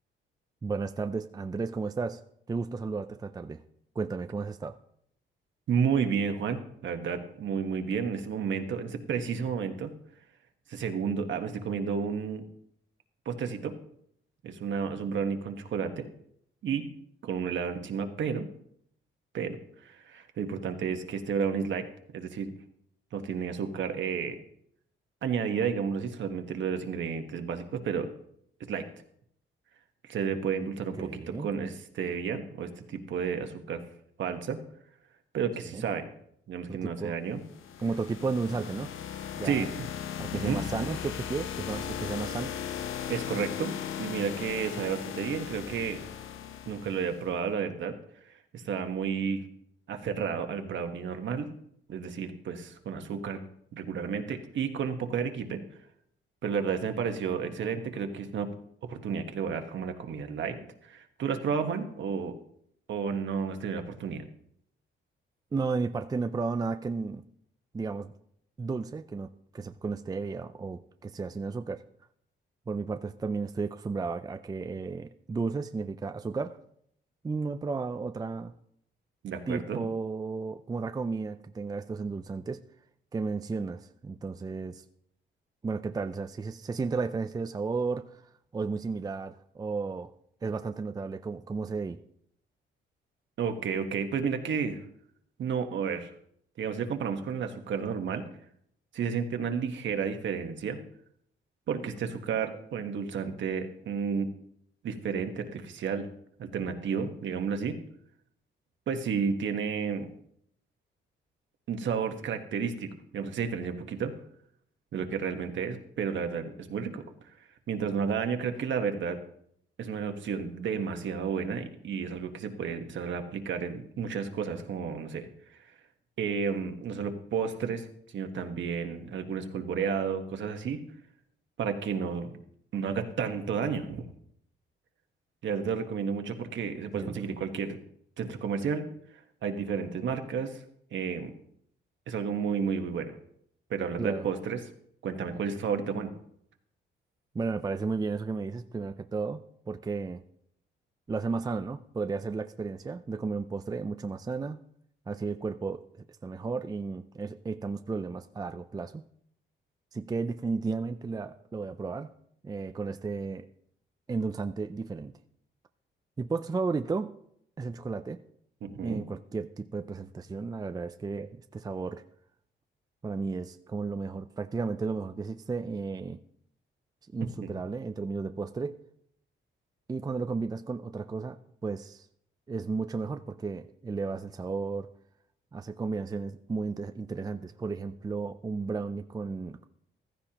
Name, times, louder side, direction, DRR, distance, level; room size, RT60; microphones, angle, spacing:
voice 1, 0.6-2.2 2.5-3.6 4.0-4.8 31.0-31.5 35.6-35.8 36.7-37.1 37.8-38.9 39.4-39.7 40.2-42.6 65.5-67.2 67.7-68.1 68.6-71.8 72.7-76.6 77.2-78.5 79.5-82.6 83.1-84.8 85.6-88.2 88.5-90.1 90.4-92.0 136.9-137.3 144.0-144.3 147.3-150.2 151.1-154.6 155.1-159.0 159.9-162.1 162.4-163.5 164.1-165.1 166.2-167.1 167.6-168.2 168.8-172.0 173.0-176.2 177.1-178.8 179.9-182.1 182.5-184.9 185.5-189.6, right 4 dB, 20° right, 9 dB, 0.4 m, -33 dB
voice 2, 5.7-9.9 10.7-12.4 13.2-13.7 14.4-16.0 16.6-16.9 17.2-18.5 19.3-21.9 22.1-22.5 23.1-24.4 25.2-28.1 28.6-28.8 30.0-33.8 34.2-34.6 35.3-36.1 36.5-37.4 39.4-39.7 40.3-40.6 43.1-43.7 44.0-46.0 46.7-48.0 48.3-49.4 49.9-51.5 51.9-53.4 53.7-55.6 56.4-58.5 58.8-62.4 62.9-64.2 79.2-79.8 93.4-94.8 95.4-96.1 96.6-98.3 98.9-100.8 101.7-104.3 104.8-106.1 106.4-107.8 108.9-110.1 111.7-114.1 114.9-117.0 117.7-119.2 119.8-125.7 126.2-130.8 131.6-132.4 132.7-134.1 135.4-137.8 138.2-138.9 139.1-140.6 140.9-141.3 142.1-143.2 143.7-144.6 145.0-146.1 168.6-169.0 177.2-177.5, right 6 dB, 65° right, 6 dB, 1.3 m, -32 dB
sound 1, 37.4-47.3, left 9 dB, 85° left, 0.9 m, -37 dB
15.0 x 14.0 x 2.9 m, 0.71 s
cardioid pair, 130°, 20 cm